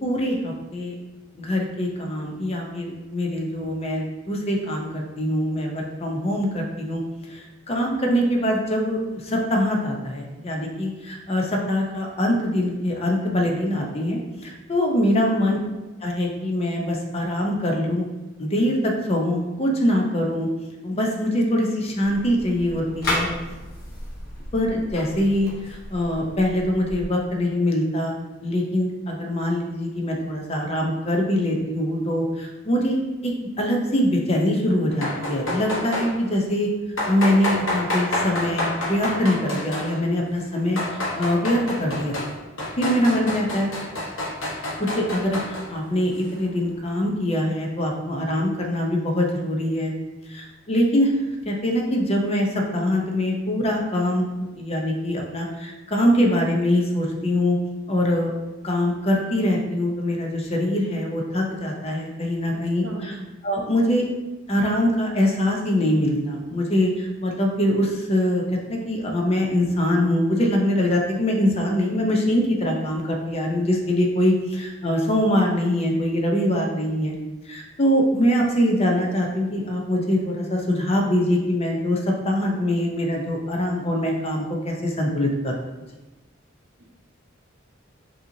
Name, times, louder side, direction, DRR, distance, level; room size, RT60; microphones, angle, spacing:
voice 1, 0.0-0.9 1.3-7.0 7.3-15.6 16.0-18.1 18.4-20.5 20.8-23.3 24.5-28.1 28.4-33.0 33.2-36.7 37.1-42.2 42.8-43.7 44.8-49.9 50.3-51.1 51.5-54.2 54.6-57.6 57.9-58.3 58.6-63.1 63.4-64.1 64.5-77.2 77.5-82.0 82.2-85.5, left 1 dB, 30° left, 0 dB, 0.6 m, -23 dB
voice 2, 15.1-15.5 62.5-63.2 86.8-86.9, right 1 dB, 60° right, 0 dB, 0.7 m, -37 dB
sound 1, 22.0-27.1, left 1 dB, 50° left, 1.2 m, -33 dB
sound 2, 34.9-36.1 37.0-40.0 40.5-42.3 42.6-45.7, left 1 dB, 75° left, 1.0 m, -28 dB
5.4 x 2.8 x 2.7 m, 1.1 s
head